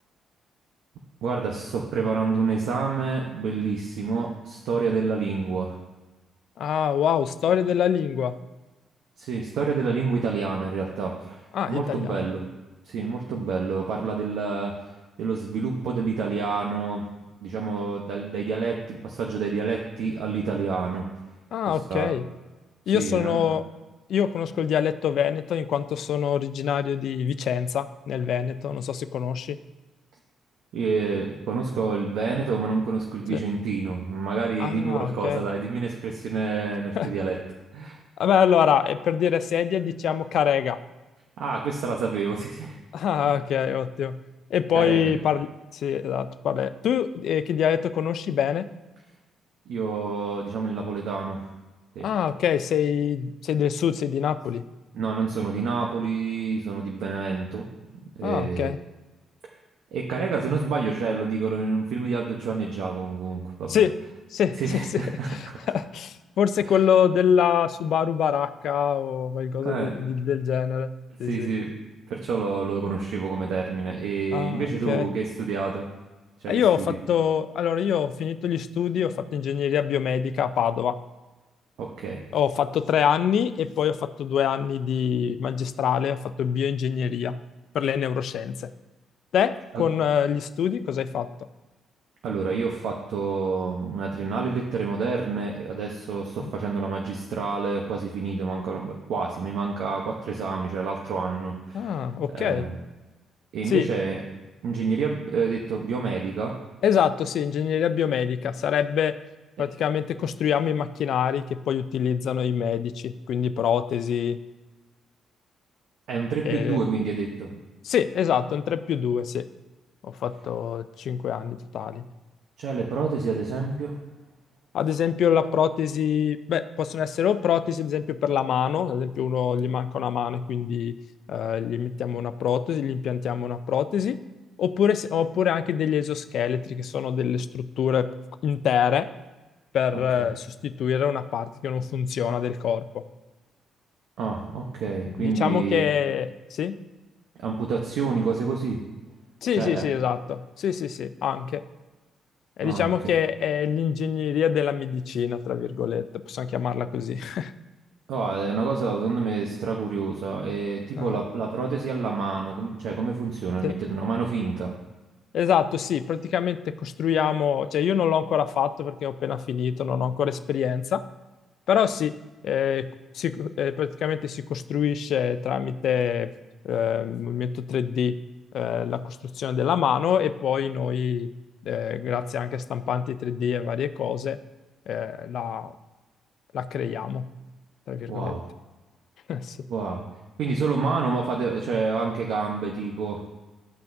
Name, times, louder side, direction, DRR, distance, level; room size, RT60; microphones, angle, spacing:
voice 1, 1.2-5.8 9.2-12.4 12.8-14.9 15.2-17.0 17.4-21.0 21.9-22.1 22.9-23.3 30.7-37.4 37.7-38.0 41.4-42.8 43.2-43.3 44.7-45.1 49.7-51.4 51.9-52.1 54.9-57.7 58.2-58.7 59.9-63.8 64.6-65.3 66.7-66.8 69.6-69.9 71.2-71.7 72.1-75.9 76.4-77.0 81.8-82.2 89.7-89.8 92.2-102.0 102.3-102.8 103.5-104.2 104.6-106.5 116.1-117.6 122.6-124.0 144.2-145.8 147.4-148.8 149.6-149.9 152.6-153.1 158.1-164.7 188.1-188.4 189.7-190.0 190.4-193.2, right 4 dB, 80° right, 0 dB, 0.8 m, -28 dB
voice 2, 6.6-8.4 11.5-12.2 21.5-22.3 22.9-23.6 24.1-29.6 33.3-33.4 34.6-35.5 37.0-37.1 38.2-40.8 42.9-44.2 44.5-45.5 45.7-48.7 52.0-54.6 58.2-58.8 63.7-63.9 64.3-65.0 65.3-70.9 71.2-71.5 74.3-75.1 76.5-81.0 82.3-87.4 87.7-88.7 89.3-91.3 96.4-96.5 101.7-102.7 103.7-103.9 106.8-109.2 109.6-114.4 116.4-116.8 117.8-119.5 120.0-122.0 124.7-131.0 131.3-134.2 134.6-138.1 138.4-139.1 139.7-143.0 145.2-146.7 149.4-151.6 152.6-157.5 160.9-161.2 163.6-163.7 165.3-171.0 171.7-172.1 172.4-176.3 176.6-178.1 178.5-181.3 181.6-184.4 184.9-185.7 186.5-187.3 187.9-188.4 189.3-189.6, left 8 dB, 70° left, 13 dB, 0.4 m, -25 dB
12.0 x 5.7 x 2.6 m, 1.2 s
cardioid pair, 90°, 0 cm